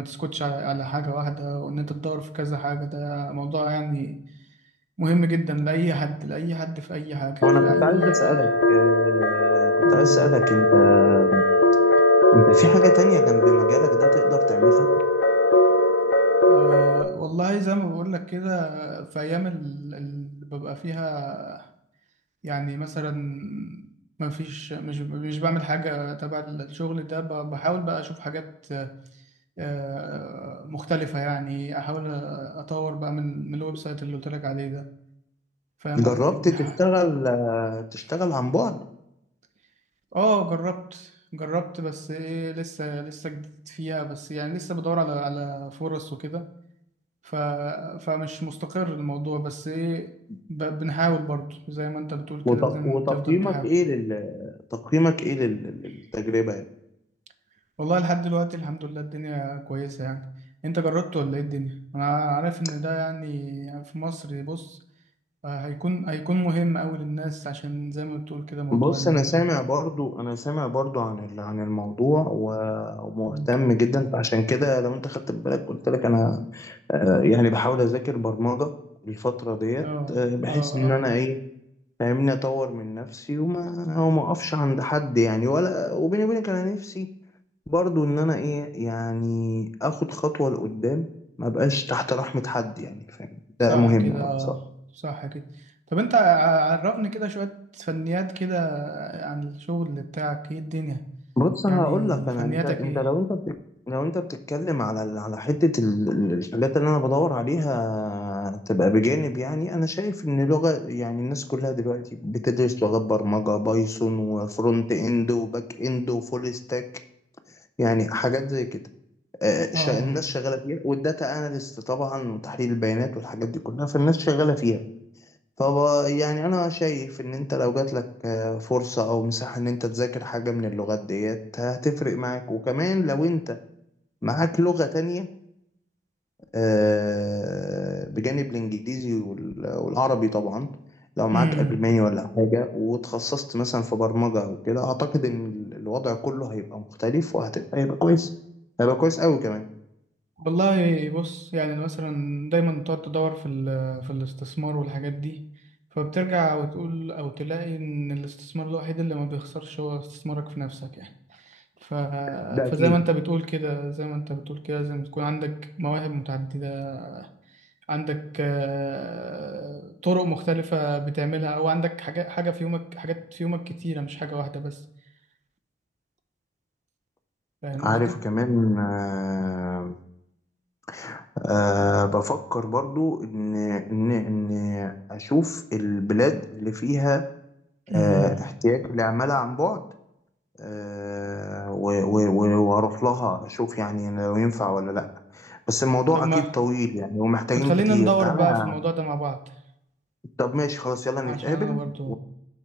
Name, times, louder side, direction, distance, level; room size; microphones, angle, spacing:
voice 1, 0.0-4.2 5.0-8.4 9.8-10.4 16.5-21.7 22.4-23.8 24.2-28.9 29.6-34.9 35.8-36.8 40.1-46.5 47.2-50.1 50.5-53.7 57.8-60.2 60.6-64.8 65.4-69.3 73.3-73.5 79.8-80.2 80.5-81.1 93.7-94.6 95.0-95.5 95.9-101.0 101.7-103.1 119.7-120.2 141.3-141.8 150.4-155.4 155.9-161.1 161.5-167.3 167.9-174.8 177.6-178.2 187.9-188.4 196.1-196.5 197.6-199.4 201.2-202.2, right 2 dB, 40° right, 0.6 m, -27 dB
sound 1, 7.4-17.0, left 1 dB, 85° left, 0.6 m, -18 dB
voice 2, 7.4-11.4 12.0-12.1 12.3-14.9 35.9-38.8 52.5-56.6 68.7-78.7 79.0-81.4 82.0-87.1 87.7-91.1 91.4-93.1 93.6-94.1 94.4-94.5 101.4-103.6 103.9-116.8 117.8-118.8 119.4-124.8 125.6-133.6 134.2-135.3 136.5-140.7 141.2-148.3 148.8-149.6 162.5-162.9 177.8-179.9 180.9-187.3 187.9-189.8 190.6-195.1 195.3-198.7 200.4-202.2, left 2 dB, 15° left, 0.4 m, -24 dB
7.6 x 5.7 x 5.0 m
head